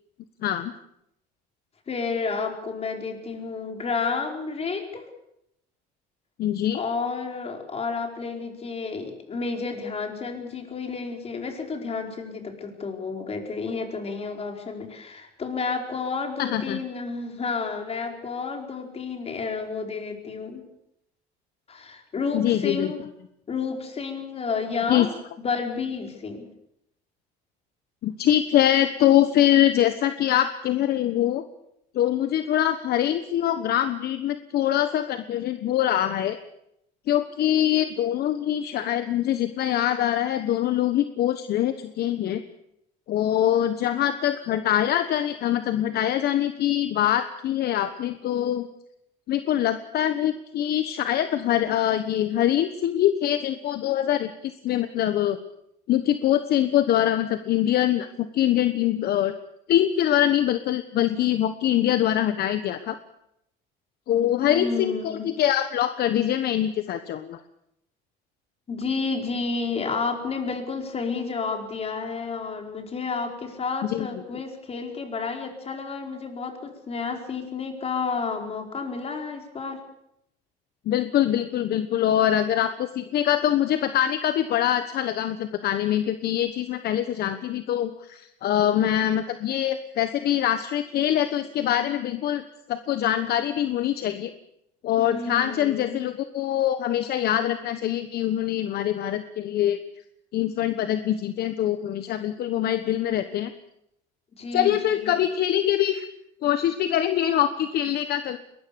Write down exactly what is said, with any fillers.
हाँ। फिर आपको मैं देती हूँ ग्राम रेट। जी। और और आप ले लीजिए मेजर ध्यानचंद जी को ही ले लीजिए। वैसे तो ध्यानचंद जी तब तक तो वो हो गए थे, ये तो नहीं होगा ऑप्शन में। तो मैं आपको और दो तीन, हाँ मैं आपको और दो तीन अ, वो दे देती हूँ। रूप जी जी सिंह, बिल्कुल। रूप सिंह अ, या जी बलबीर सिंह। ठीक है, तो फिर जैसा कि आप कह रहे हो, तो मुझे थोड़ा हरेन सिंह और ग्राम ब्रीड में थोड़ा सा कंफ्यूजन हो रहा है, क्योंकि ये दोनों ही शायद, मुझे जितना याद आ रहा है, दोनों लोग ही कोच रह चुके हैं। और जहां तक हटाया करने अ, मतलब हटाया जाने की बात की है आपने, तो मेरे को लगता है कि शायद हर अ, ये हरीन सिंह ही थे जिनको दो हज़ार इक्कीस में, मतलब अ, मुख्य कोच से इनको द्वारा, मतलब Indian hockey Indian team team के द्वारा नहीं, बल्कि बल्कि हॉकी इंडिया द्वारा हटाया गया था। तो हरीन सिंह को हम्म। ठीक है, आप लॉक कर दीजिए, मैं इन्हीं के साथ जाऊंगा। जी जी, आपने बिल्कुल सही जवाब दिया है। और मुझे आपके जी साथ जी जी। क्विज खेल के बड़ा ही अच्छा लगा और मुझे बहुत कुछ नया सीखने का मौका मिला है इस बार। बिल्कुल बिल्कुल बिल्कुल, और अगर आपको सीखने का, तो मुझे बताने का भी बड़ा अच्छा लगा, मतलब बताने में, क्योंकि ये चीज मैं पहले से जानती थी। तो आ, मैं मतलब ये वैसे भी राष्ट्रीय खेल है, तो इसके बारे में बिल्कुल सबको जानकारी भी होनी चाहिए। और ध्यानचंद जैसे हम्म। लोगों को हमेशा याद रखना चाहिए कि उन्होंने हमारे भारत के लिए तीन स्वर्ण पदक भी जीते हैं, तो हमेशा बिल्कुल वो हमारे दिल में रहते हैं। जी चलिए जी। फिर कभी खेलेंगे भी, कोशिश भी करेंगे हॉकी खेलने का कभी।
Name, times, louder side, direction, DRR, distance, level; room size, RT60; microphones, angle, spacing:
voice 1, 0.4-0.7 6.4-6.8 16.4-16.8 22.3-22.9 24.9-25.1 28.0-31.4 31.9-36.4 37.1-42.4 43.1-48.7 49.3-55.4 55.9-59.3 59.7-63.0 64.1-67.4 73.8-74.1 80.9-92.4 92.7-94.3 94.8-99.8 100.3-103.5 104.5-106.0 106.4-108.4, left 11 dB, 60° left, 10 dB, 1.2 m, -24 dB
voice 2, 1.9-5.1 6.7-20.6 21.7-23.0 23.5-26.5 64.4-65.2 68.7-79.8 95.0-96.0 104.4-105.1, left 4 dB, 35° left, 3 dB, 4.8 m, -31 dB
22.5 x 20.5 x 6.9 m, 0.80 s
cardioid pair, 110°, 19 cm